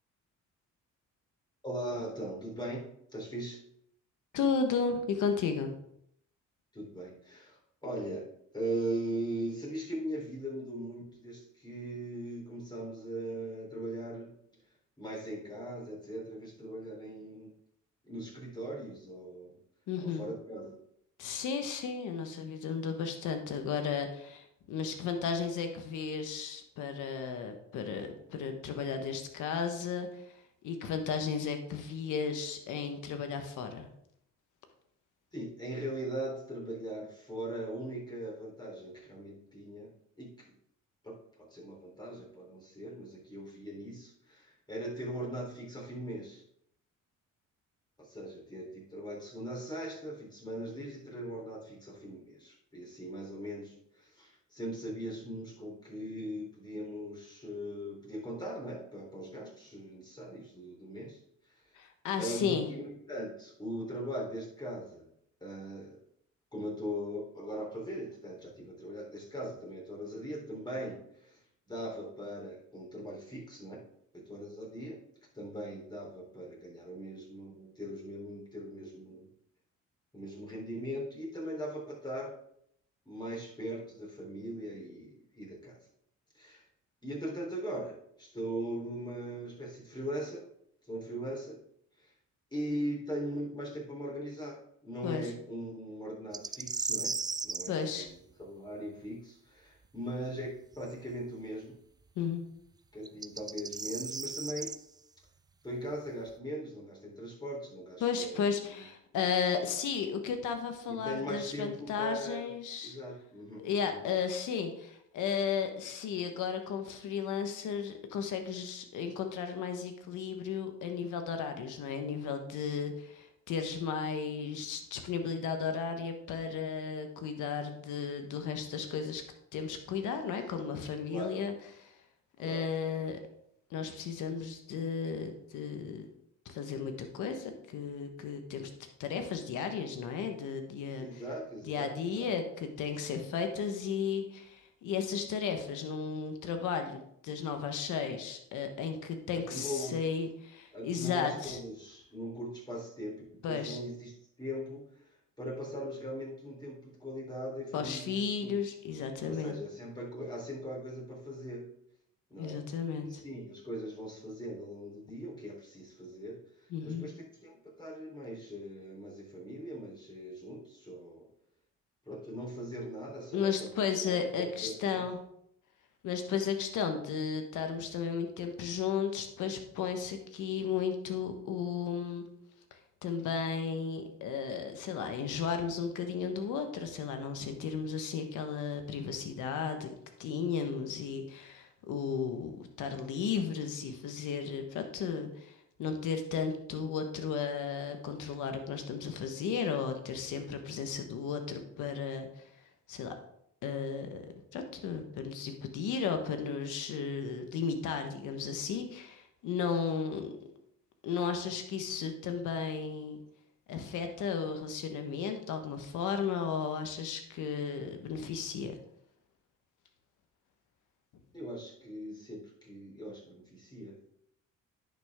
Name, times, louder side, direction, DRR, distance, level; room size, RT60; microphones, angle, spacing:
voice 1, 1.6-3.6 6.7-8.3 8.5-14.3 15.0-17.5 18.0-19.5 20.0-20.8 35.3-39.9 40.2-40.5 41.0-41.2 41.5-46.4 48.0-61.2 62.1-65.1 65.4-66.0 66.5-71.4 71.7-73.8 74.1-75.0 75.3-79.3 80.1-82.4 83.1-85.8 86.3-86.6 87.0-90.5 90.9-91.6 92.5-97.1 97.4-101.8 102.9-104.7 105.6-108.9 110.9-112.5 112.8-114.0 130.5-130.6 131.1-131.4 132.4-132.7 141.0-142.3 149.3-150.0 150.7-154.1 154.4-155.1 155.4-158.5 159.2-161.7 162.3-162.6 163.0-167.1 167.4-171.3 172.1-173.7 174.0-175.0 221.3-224.0, right 1 dB, 15° left, -3 dB, 3.6 m, -40 dB
voice 2, 4.3-5.7 19.9-20.3 21.2-30.1 30.6-33.9 61.7-62.7 95.0-95.2 97.7-98.1 102.2-102.4 108.0-113.0 113.6-129.2 129.5-131.5 131.8-131.9 132.4-133.2 133.7-136.1 136.4-138.7 139.0-141.1 141.6-151.6 153.4-153.8 157.7-159.5 162.4-163.1 166.7-167.1 173.3-175.2 176.0-182.3 183.0-189.9 190.2-192.5 192.8-202.4 202.9-203.1 203.6-204.2 204.5-210.3 211.0-213.2 213.7-218.7, left 6 dB, 85° left, 6 dB, 1.3 m, -34 dB
sound 1, 96.3-97.7 100.8-100.9 103.1-104.8, right 4 dB, 15° right, 0.3 m, -35 dB
10.5 x 6.1 x 3.6 m, 0.71 s
cardioid pair, 90°, 30 cm